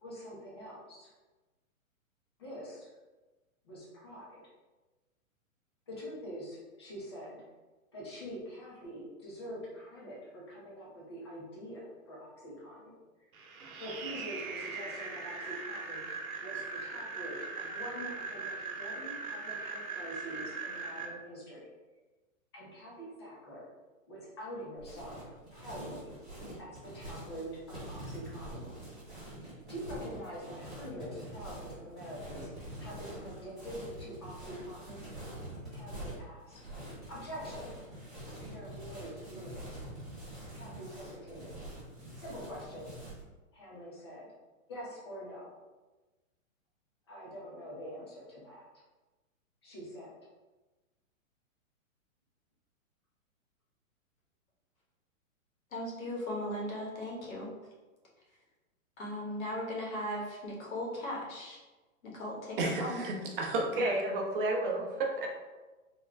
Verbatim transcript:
was something else. This was pride. The truth is, she said, that she, Kathy, deserved credit for coming up with the idea for OxyContin. Accusers were suggesting that OxyContin was the top rate of one of the most deadly public health crises in modern history. And Kathy Sackler was outing herself proudly as the top rate of OxyContin. Do you recognize that hundreds of thousands of Americans have become addicted to OxyContin? Kathy asked. Objection! Apparently late doing it. Kathy hesitated. Simple question, Hanley said. Yes or no? I don't know the answer to that, she said. That was beautiful, Melinda. Thank you. Um, now we're going to have Nicole Cash. Nicole, take it on. Okay, hopefully I will.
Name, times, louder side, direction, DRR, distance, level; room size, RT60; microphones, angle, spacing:
voice 1, 0.0-1.1 2.4-2.9 3.6-4.4 5.9-7.4 7.9-12.9 13.8-21.7 22.5-23.7 24.1-25.2 25.5-26.1 26.5-28.7 29.7-35.0 35.7-36.6 37.1-37.8 38.3-39.7 40.5-41.6 42.1-42.9 43.5-44.3 44.7-45.5 47.1-48.6 49.6-50.1, equal, 20° left, -5 dB, 0.5 m, -45 dB
sound 1, 13.3-21.1, right 4 dB, 85° right, 0.9 m, -40 dB
sound 2, 24.8-43.2, right 1 dB, ahead, 1.0 m, -45 dB
voice 2, 55.7-57.5 59.0-61.6 62.0-63.0, left 1 dB, 75° left, -3 dB, 1.4 m, -37 dB
voice 3, 62.6-65.3, right 2 dB, 40° right, 0 dB, 0.6 m, -31 dB
3.6 x 2.1 x 3.2 m, 1.2 s
hypercardioid pair, 165°, 41 cm